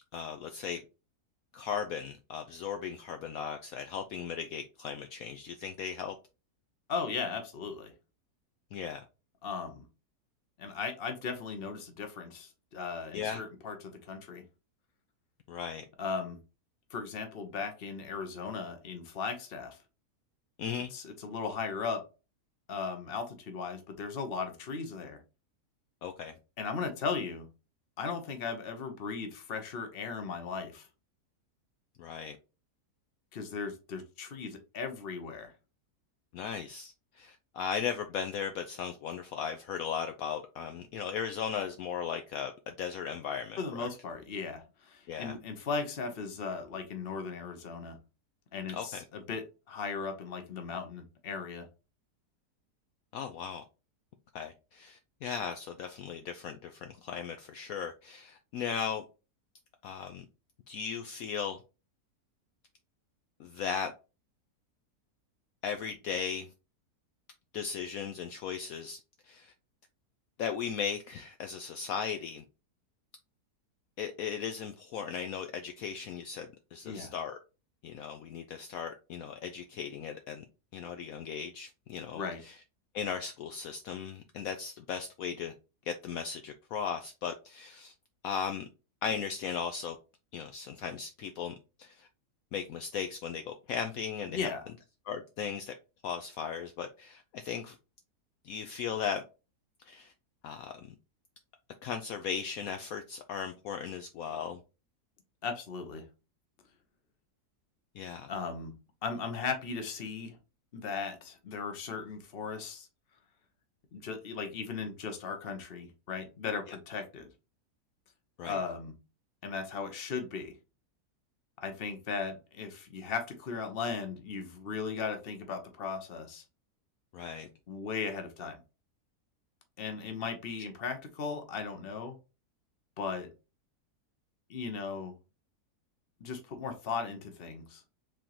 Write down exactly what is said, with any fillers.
uh, let's say, carbon, absorbing carbon dioxide, helping mitigate climate change? Do you think they help? Oh, yeah, absolutely. Yeah. Um, and I I've definitely noticed a difference, uh, in Yeah. certain parts of the country. Right. Um, for example, back in Arizona in Flagstaff, Hmm. it's it's a little higher up, um, altitude-wise, but there's a lot of trees there. Okay. And I'm gonna tell you, I don't think I've ever breathed fresher air in my life Right. because there's there's trees everywhere. Nice. I never been there, but sounds wonderful. I've heard a lot about, um, you know, Arizona is more like a, a desert For environment, the most correct? part, yeah. Yeah. And and Flagstaff is, uh, like, in northern Arizona, and it's Okay. a bit higher up in, like, the mountain area. Oh, wow. Okay. Yeah, so definitely a different different climate for sure. Now, um, do you feel that everyday decisions and choices that we make as a society, it, it is important. I know education, you said, is the Yeah. start. You know, we need to start, you know, educating it and, you know, at a young age, you know, Right. in our school system. And that's the best way to get the message across. But um, I understand also, you know, sometimes people make mistakes when they go camping and they Yeah. happen to start things that cause fires. But I think, do you feel that um, the conservation efforts are important as well? Absolutely. Yeah. Um, I'm I'm happy to see that there are certain forests, ju like, even in just our country, right, that are Yeah. protected, Right. um, and that's how it should be. I think that if you have to clear out land, you've really gotta think about the process Right. way ahead of time, and it might be impractical, I don't know, but, you know, just put more thought into things.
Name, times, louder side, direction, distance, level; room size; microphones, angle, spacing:
voice 1, 0.1-0.8 1.5-6.1 8.7-9.0 13.1-13.4 15.5-15.8 20.6-20.9 26.0-26.3 32.0-32.4 36.3-43.9 45.1-45.4 48.7-48.9 53.1-53.6 54.3-59.0 59.8-60.2 60.7-61.6 63.4-63.9 65.6-66.5 67.5-69.0 69.3-69.5 70.4-72.4 74.0-77.4 77.8-80.4 80.7-82.6 82.9-85.5 85.9-87.9 88.2-88.7 89.0-90.0 90.3-91.5 91.8-92.1 92.5-94.5 95.1-95.7 96.0-97.8 98.4-99.2 99.9-100.1 100.4-100.7 101.8-104.6 108.0-108.3 116.7-116.8 118.4-118.6 127.1-127.5, left 7 dB, 70° left, 1.0 m, -37 dB
voice 2, 6.9-7.9 9.4-9.9 10.6-14.4 16.0-16.4 16.9-19.8 20.9-22.0 22.7-25.2 26.6-27.5 28.0-30.9 33.3-35.5 43.6-48.0 48.5-51.7 76.8-77.2 82.1-82.4 94.3-94.6 105.4-106.0 108.3-108.7 109.0-110.4 110.7-112.9 113.9-117.3 118.4-118.9 119.4-120.5 121.6-126.4 127.7-128.6 129.8-132.2 133.0-133.3 134.5-135.1 136.2-137.8, left 5 dB, 45° left, 1.0 m, -37 dB
4.9 x 3.6 x 2.9 m
omnidirectional pair, 1.7 m